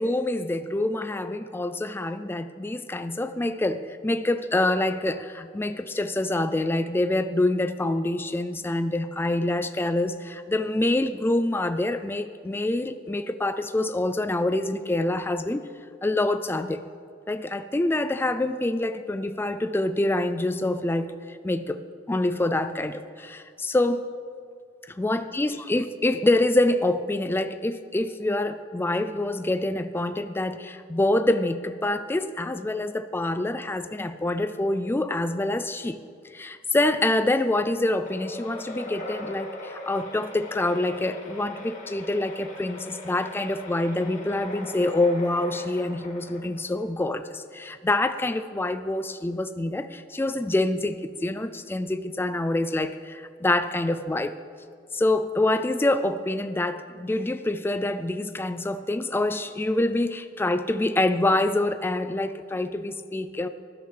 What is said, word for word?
Chrome is there. Chrome are having also having that these kinds of makeup makeup uh, like uh, makeup steps as are there. Like they were doing that foundations and eyelash colors. The male groom are there. Make male makeup artist was also nowadays in Kerala has been a lots are there. Like I think that they have been paying like twenty five to thirty ranges of like makeup only for that kind of. So what is if if there is any opinion like if if your wife was getting appointed that both the makeup artist as well as the parlor has been appointed for you as well as she, so uh, then what is your opinion? She wants to be getting like out of the crowd, like a want to be treated like a princess, that kind of vibe that people have been saying, oh wow, she and he was looking so gorgeous. That kind of vibe was she was needed. She was a Gen Z kids, you know, Gen Z kids are nowadays like that kind of vibe. So, what is your opinion that did you prefer that these kinds of things, or sh- you will be try to be advised or uh, like try to be speak? Uh,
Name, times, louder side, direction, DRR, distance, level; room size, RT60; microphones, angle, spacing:
voice 1, 0.0-15.7 16.0-16.8 17.3-24.1 24.9-36.0 36.3-54.4 54.9-63.5, left 2 dB, 10° left, 11 dB, 0.3 m, -26 dB
sound 1, 38.0-46.8, left 1 dB, 40° left, 1.9 m, -40 dB
19.5 x 12.5 x 3.4 m, 2.2 s
head